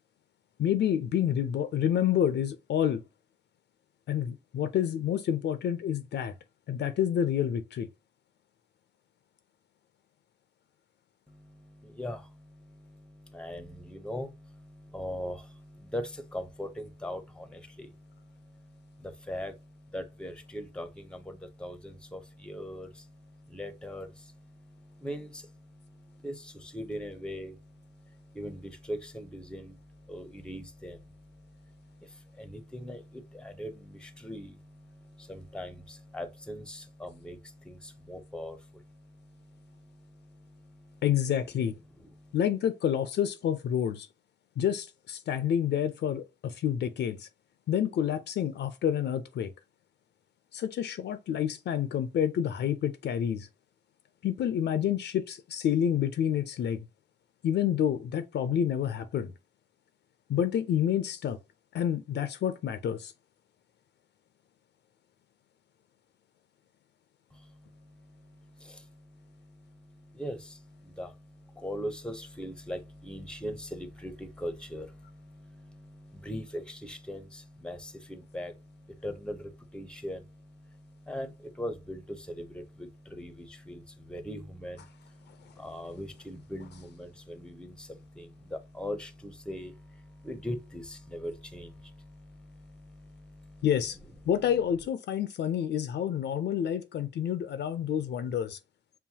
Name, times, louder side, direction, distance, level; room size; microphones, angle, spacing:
voice 1, 0.6-3.0 4.1-6.3 6.7-7.9 41.0-41.7 42.3-44.1 44.6-47.3 47.7-49.5 50.5-53.5 54.2-56.8 57.4-59.3 60.3-61.4 61.7-63.1 93.6-94.0 94.3-98.6, left 9 dB, 60° left, 0.5 m, -28 dB
voice 2, 11.3-41.0 42.1-42.4 67.3-93.7, equal, 5° left, 0.7 m, -41 dB
5.6 x 2.2 x 2.8 m
cardioid pair, 90°, 20 cm